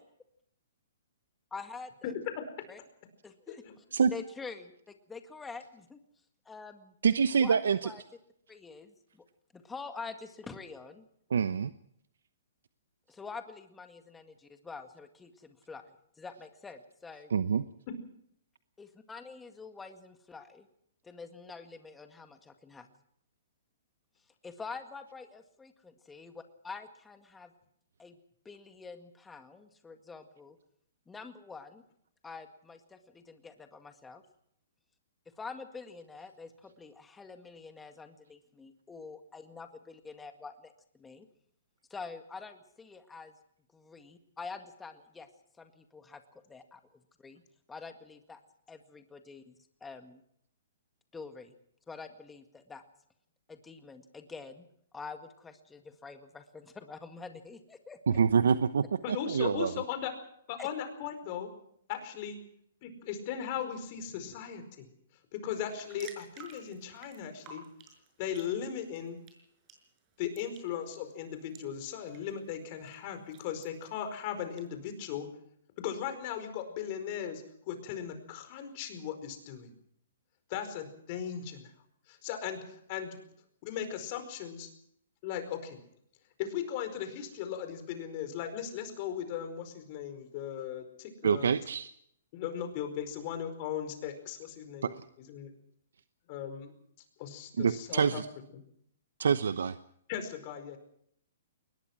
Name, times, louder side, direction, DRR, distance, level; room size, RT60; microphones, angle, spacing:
voice 1, 1.5-2.1 2.7-2.8 3.2-3.8 4.1-6.0 6.5-7.0 7.4-8.0 8.5-9.3 9.5-11.0 13.1-17.3 18.8-20.7 21.0-22.9 24.4-26.3 26.6-27.5 28.0-28.2 28.5-30.6 31.1-31.8 32.2-34.2 35.4-41.3 41.9-43.3 43.7-45.3 45.6-46.2 46.5-46.8 47.2-47.4 47.7-48.4 48.7-50.2 51.1-51.5 51.9-52.8 53.5-54.7 54.9-58.2 60.6-60.7, left 4 dB, 10° left, 7 dB, 1.9 m, -46 dB
voice 2, 2.0-2.4 3.6-3.7 59.0-60.1 60.5-61.5 61.9-62.4 62.8-64.9 65.3-67.6 68.2-69.2 70.2-75.3 75.8-79.7 80.5-81.7 82.1-82.6 82.9-83.2 83.6-84.7 85.2-85.8 86.4-91.6 92.3-95.0 95.3-95.5 96.3-96.7 97.2-98.2 98.5-98.6 100.1-100.8, left 9 dB, 40° left, 8 dB, 4.8 m, -37 dB
voice 3, 7.0-7.9 11.3-11.7 17.3-17.6 58.1-59.0 59.3-59.7 91.2-91.9 94.8-95.0 97.6-98.3 99.2-99.8, right 6 dB, 80° right, 13 dB, 0.9 m, -26 dB
sound 1, 65.5-74.7, right 5 dB, 25° right, 6.2 m, -56 dB
21.5 x 20.0 x 6.1 m, 0.70 s
hypercardioid pair, 150°, 0 cm